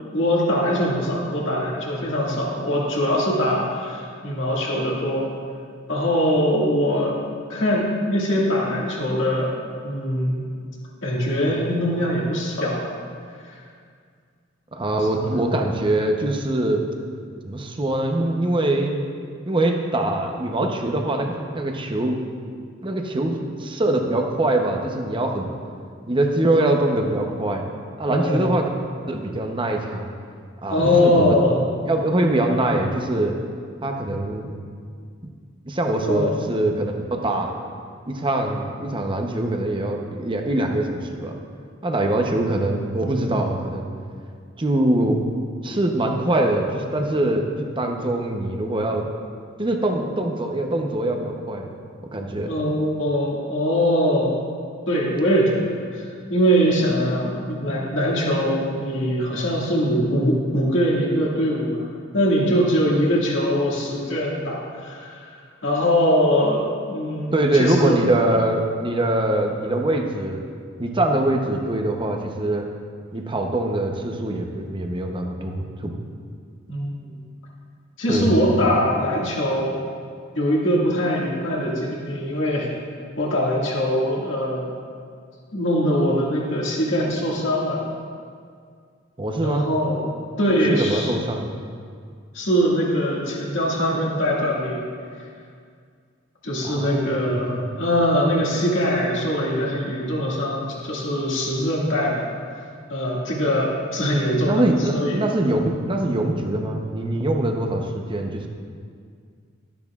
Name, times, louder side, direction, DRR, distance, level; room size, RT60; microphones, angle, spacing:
voice 1, 0.1-5.3 5.9-7.2 7.5-9.6 9.8-10.5 11.0-12.9 15.2-15.3 28.1-28.5 30.7-31.6 36.0-36.5 52.5-54.3 54.9-61.9 62.1-65.3 65.6-68.0 76.7-76.9 78.0-79.8 80.4-82.7 83.2-84.7 85.5-87.8 89.4-90.1 90.4-91.1 92.3-94.8 96.4-102.2 102.9-105.2, equal, 65° left, -4 dB, 2.0 m, -22 dB
voice 2, 14.7-16.8 17.4-19.0 19.5-22.2 22.8-25.5 26.1-27.6 28.0-28.7 29.1-30.1 30.6-31.4 31.9-33.3 33.8-34.5 35.6-37.5 38.1-41.4 41.8-43.9 44.6-45.2 45.6-47.5 47.8-49.1 49.6-51.7 52.1-52.5 67.3-70.5 70.8-72.7 73.1-75.9 78.1-78.7 89.2-89.7 90.7-91.5 96.6-97.7 104.4-108.5, right 1 dB, 25° right, 3 dB, 0.8 m, -23 dB
12.5 x 10.5 x 2.4 m, 2.1 s
head